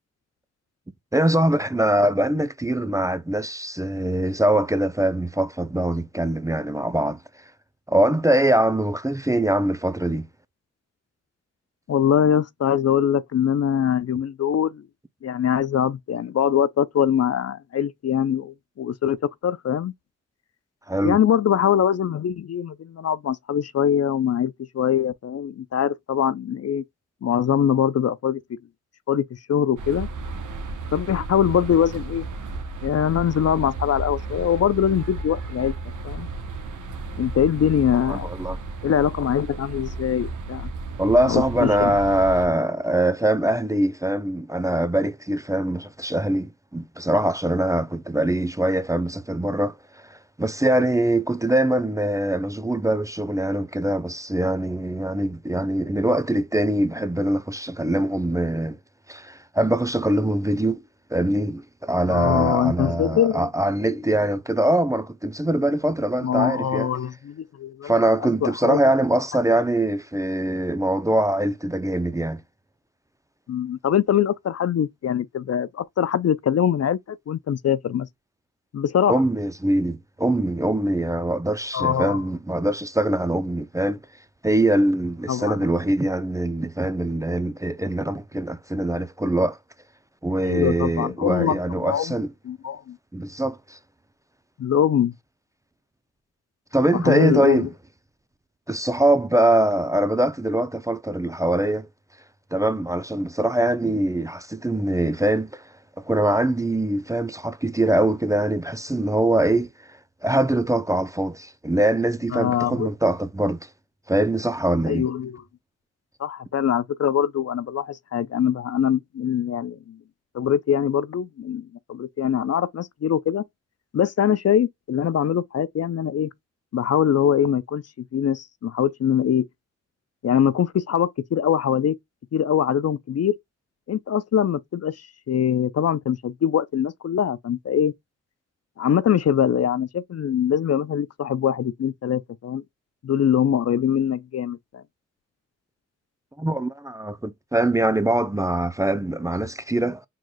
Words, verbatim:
ايه يا صاحبي، احنا بقالنا كتير ما عدناش آه، سوا كده، فاهم؟ نفضفض بقى ونتكلم يعني مع بعض. هو انت ايه يا عم؟ مختفي فين يا عم الفترة دي؟ والله يا اسطى، عايز اقول لك ان انا اليومين دول يعني عايز اقعد، يعني بقعد وقت اطول مع عيلتي يعني و- واسرتي اكتر، فاهم؟ حلو. يعني برضه بحاول اوازن ما بين ايه ما بين ان انا اقعد مع اصحابي شويه ومع عيلتي شويه، فاهم؟ انت عارف طبعا ان ايه معظمنا برضه بقى فاضي في مش فاضي في الشغل وكده. فبيحاول برضه يوازن ايه، يعني انا انزل اقعد مع اصحابي على القهوه شويه، وبرضه لازم تدي وقت لعيلتك، فاهم؟ انت ايه الدنيا؟ آه والله. ايه العلاقه مع عيلتك عامله ازاي وبتاع؟ والله يا ما صاحبي انا قلتليش كده. آه، فاهم اهلي، فاهم انا بقالي كتير فاهم ما شفتش اهلي بصراحة، عشان انا كنت بقالي شوية فاهم مسافر بره. بس يعني كنت دايما آه، مشغول بقى بالشغل يعني وكده. بس يعني يعني يعني من الوقت للتاني بحب ان انا اخش اكلمهم. آه، احب اخش اكلمهم فيديو، فاهمني؟ على اه، انت على مسافر؟ ع- على النت يعني وكده. اه ما انا كنت مسافر بقالي فتره بقى، انت عارف يعني. اه يا زميلي، خلي بالك فانا كنت أسوأ بصراحه يعني حاجة. مقصر يعني في موضوع عيلتي ده جامد يعني. مم. طب أنت مين أكتر حد يعني بتبقى أكتر حد بتكلمه من عيلتك وأنت مسافر مثلا؟ بصراحة. امي يا زميلي، امي امي يعني ما اقدرش اه، فاهم ما اقدرش استغنى عن امي، فاهم؟ هي ال- السند طبعا. الوحيد يعني اللي فاهم اللي, اللي انا ممكن اتسند عليه في كل وقت. و... أيوه طبعا، أمك ويعني ثم واساسا أمك ثم أمك. بالظبط. الأم. طب انت وحنان ايه الأم. طيب؟ الصحاب بقى، انا بدأت دلوقتي افلتر اللي حواليا، تمام؟ علشان بصراحة يعني حسيت ان فاهم اكون انا عندي فاهم صحاب كتيرة قوي كده، يعني بحس ان هو ايه، هدر طاقة على الفاضي، اللي هي الناس دي فاهم آه بتاخد بص. من طاقتك برضه. فاهمني صح ولا ايه؟ أيوه أيوه، صح فعلا. على فكرة برضو أنا بلاحظ حاجة، أنا بقى أنا من يعني من خبرتي، يعني برضو من خبرتي، يعني أنا أعرف ناس كتير وكده. بس أنا شايف اللي أنا بعمله في حياتي، يعني إن أنا إيه، بحاول اللي هو إيه ما يكونش في ناس، ما احاولش ان انا ايه، يعني لما يكون في صحابك كتير قوي حواليك، كتير قوي عددهم كبير، انت اصلا ما بتبقاش إيه، طبعا انت مش هتجيب وقت الناس كلها، فانت ايه، عامة مش هيبقى، يعني شايف ان لازم يبقى مثلا ليك صاحب واحد اتنين تلاتة، فاهم؟ دول اللي هم قريبين منك جامد، فاهم؟ أنا والله انا كنت فاهم يعني بقعد مع فاهم مع ناس كتيرة،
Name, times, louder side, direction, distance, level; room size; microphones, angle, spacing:
voice 1, 1.1-7.2 7.9-10.3 20.9-21.2 38.1-38.6 41.0-58.8 59.1-60.8 61.1-66.9 67.8-72.4 79.1-84.0 84.4-89.6 90.2-92.3 93.1-93.8 96.7-97.7 98.7-101.9 102.5-105.7 106.0-113.6 114.1-115.1 146.4-150.0, right 1 dB, 10° right, 0.6 m, -23 dB
voice 2, 11.9-14.8 15.2-19.2 19.4-19.9 21.0-26.8 27.2-28.4 29.1-30.1 30.9-32.3 32.8-35.7 36.0-36.3 37.2-38.3 38.8-40.7 41.2-42.0 62.1-63.5 66.2-68.0 68.4-68.8 73.5-78.1 78.7-79.2 81.7-82.2 85.3-85.6 90.4-92.1 92.5-93.0 94.6-95.1 97.0-97.7 112.3-112.9 114.9-115.4 116.2-120.0 120.3-123.4 123.9-126.3 126.7-127.8 128.1-129.4 130.2-132.0 132.3-133.3 133.9-135.0 135.3-137.9 138.8-142.6 143.0-144.8, left 9 dB, 55° left, 0.5 m, -22 dB
sound 1, 29.8-42.5, right 3 dB, 85° right, 0.9 m, -33 dB
4.7 x 3.8 x 2.2 m
cardioid pair, 45°, 30 cm